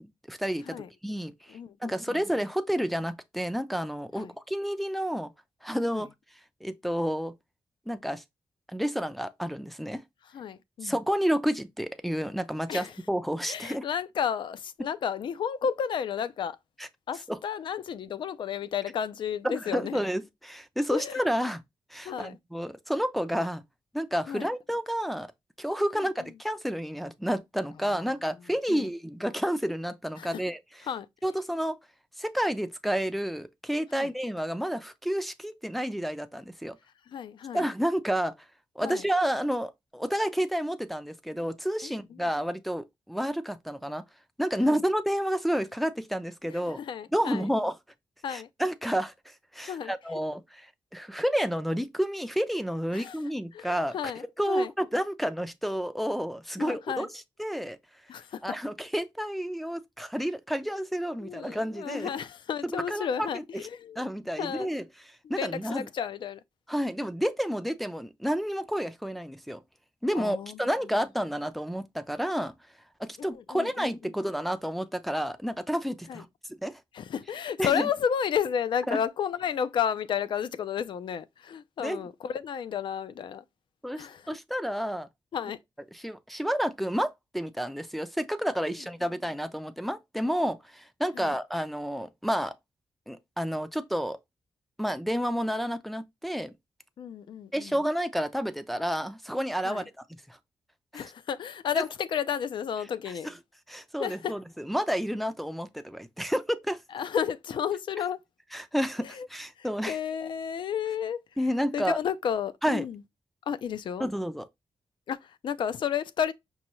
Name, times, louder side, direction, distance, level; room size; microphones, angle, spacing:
voice 1, 0.0-0.8 1.0-5.3 5.6-6.1 6.6-7.3 7.9-8.2 8.7-10.0 10.8-13.8 16.8-16.9 17.3-17.4 19.4-21.6 21.9-23.6 23.9-25.3 25.6-30.6 31.2-31.8 32.2-36.8 37.5-38.3 38.8-44.0 44.4-46.8 47.1-47.7 48.3-50.7 50.9-54.0 54.4-57.1 57.4-57.8 58.4-62.1 62.6-63.3 64.0-64.8 65.3-65.9 66.7-69.6 70.0-72.5 73.0-76.3 76.6-76.8 77.6-77.9 78.9-79.0 81.8-82.0 83.8-85.1 85.9-92.5 93.1-94.2 94.8-96.5 97.5-99.8 100.3-100.4 101.7-101.8 103.2-103.3 103.7-106.8 108.5-110.0 111.4-112.0 112.6-112.8 114.0-114.5, equal, ahead, 0.4 m, -30 dB
voice 2, 1.5-2.2 4.2-4.3 5.9-6.0 10.3-11.0 12.7-12.9 13.5-16.6 17.1-20.1 20.9-21.3 22.0-22.4 24.3-24.5 25.9-26.1 27.8-28.0 28.7-28.9 30.2-30.4 30.9-31.1 33.9-34.1 37.1-37.7 38.8-39.1 41.8-41.9 44.6-44.8 46.5-47.5 48.2-48.5 49.6-49.9 52.9-53.2 53.5-54.7 56.6-57.1 58.1-58.6 61.2-64.0 64.4-64.7 65.2-66.4 70.1-70.6 73.2-73.9 76.1-76.2 76.9-83.4 83.9-84.3 85.3-85.6 91.1-91.3 97.0-97.8 99.6-99.8 100.9-103.3 104.0-104.4 106.9-108.2 109.0-109.3 109.6-111.2 111.7-113.0 113.5-114.1 115.1-116.3, left 8 dB, 65° left, 0.4 m, -32 dB
5.4 x 2.3 x 2.9 m
wide cardioid pair, 130°, 9 cm